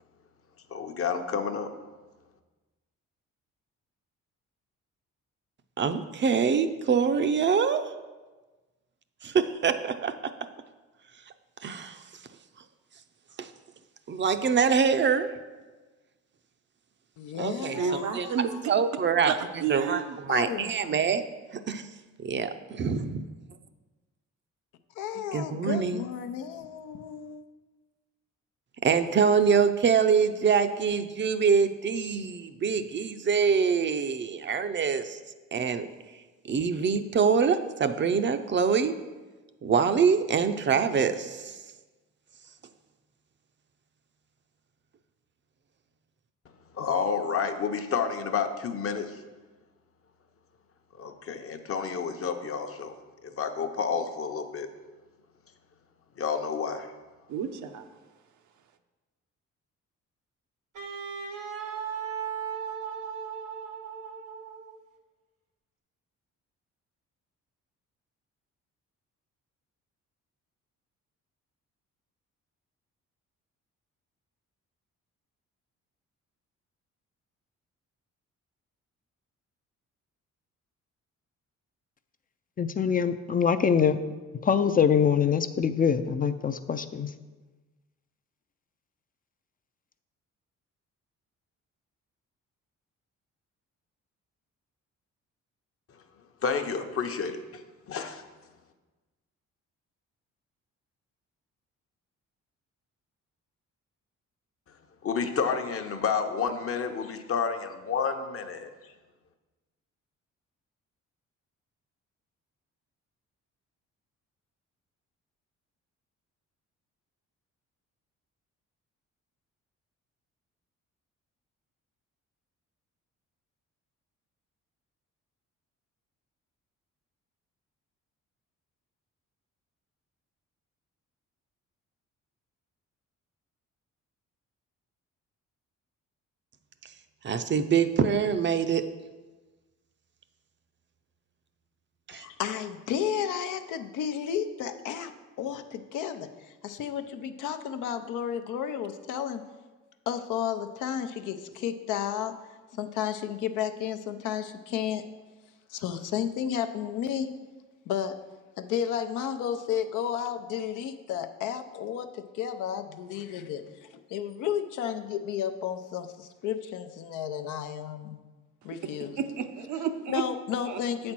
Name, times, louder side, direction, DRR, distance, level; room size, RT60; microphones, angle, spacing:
voice 1, 0.7-1.7 46.7-49.2 51.0-52.9 53.2-54.7 56.2-56.9 96.4-97.6 97.9-98.2 105.0-108.7, left 6 dB, 50° left, 6 dB, 0.8 m, -30 dB
voice 2, 5.8-7.9 9.2-10.3 11.6-12.0 13.4-13.5 14.1-15.3 17.4-18.3 18.7-19.3 19.7-21.2 21.7-21.9 22.2-23.2 25.3-26.1 28.8-35.2 35.5-35.9 36.5-38.9 39.6-41.5 137.2-138.8 142.1-142.3, right 6 dB, 40° right, 10 dB, 0.5 m, -25 dB
voice 3, 17.2-18.4 20.3-21.0 25.0-27.5 142.1-145.1 145.4-149.4 150.1-152.4 152.7-155.0 155.7-157.3 157.9-158.2 158.6-168.2 168.6-169.2 170.1-171.1, left 9 dB, 85° left, 8 dB, 0.6 m, -32 dB
voice 4, 17.8-18.7 19.2-20.2 57.3-57.9 169.0-170.2 170.7-170.8, right 7 dB, 70° right, 8 dB, 0.7 m, -31 dB
Wind instrument woodwind instrument, 60.7-64.8, right 7 dB, 90° right, 1.2 m, -36 dB
voice 5, 82.6-84.0 84.4-87.1, left 7 dB, 30° left, 10 dB, 0.4 m, -24 dB
7.7 x 4.3 x 6.1 m, 1.2 s
cardioid pair, 90°, 30 cm